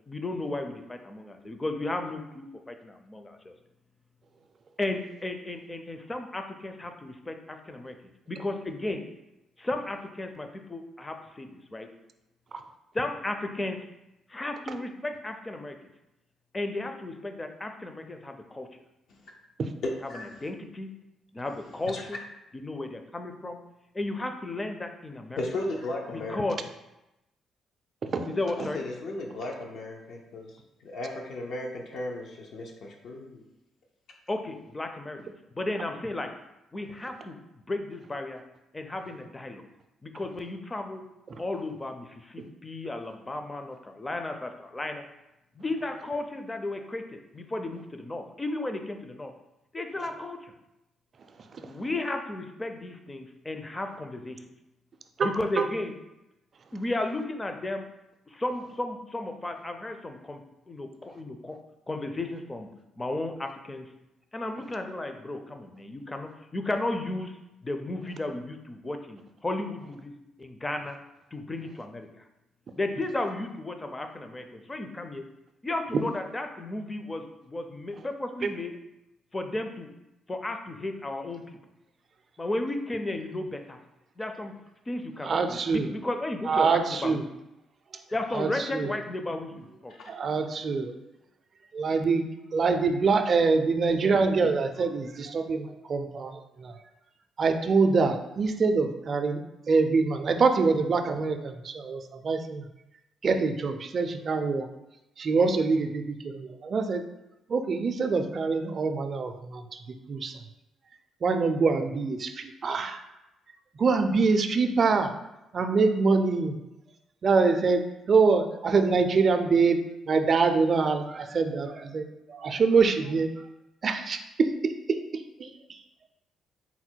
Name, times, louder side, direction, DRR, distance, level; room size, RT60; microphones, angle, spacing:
voice 1, 0.1-3.5 4.8-8.0 8.3-9.0 9.6-11.9 12.9-13.8 14.3-15.8 16.5-18.7 20.1-20.9 21.3-22.2 22.6-23.6 23.9-25.5 26.1-26.6 28.3-28.8 34.3-35.2 35.5-36.3 36.7-38.4 38.7-39.6 40.0-41.0 41.4-45.0 45.6-49.3 49.7-50.5 51.7-54.4 55.2-55.9 56.7-57.8 58.3-60.4 60.7-61.6 61.9-62.7 63.0-63.9 64.3-67.4 67.6-70.1 70.4-71.0 71.3-72.1 72.8-75.2 75.6-78.7 79.3-79.9 80.3-81.4 82.4-83.8 84.2-84.5 84.9-87.2 88.1-89.9, left 2 dB, 20° left, 6 dB, 0.5 m, -34 dB
voice 2, 19.8-20.3 21.9-22.0 25.4-26.4 28.7-30.5 30.8-33.4 89.9-90.1, left 2 dB, 70° left, 0 dB, 0.6 m, -35 dB
voice 3, 28.0-28.3 51.5-51.6 55.2-55.3 55.6-55.7 78.4-78.5 85.2-85.9 86.5-87.2 88.3-88.9 90.1-90.9 91.7-96.7 97.4-99.4 99.7-102.7 103.2-104.7 105.2-107.0 107.5-109.8 110.1-110.4 111.2-113.0 113.7-115.1 115.5-116.6 117.2-117.8 118.1-119.8 120.1-123.3 123.8-125.8, right 4 dB, 45° right, 7 dB, 0.4 m, -25 dB
4.1 x 2.2 x 4.4 m, 0.92 s
cardioid pair, 90°, 0 cm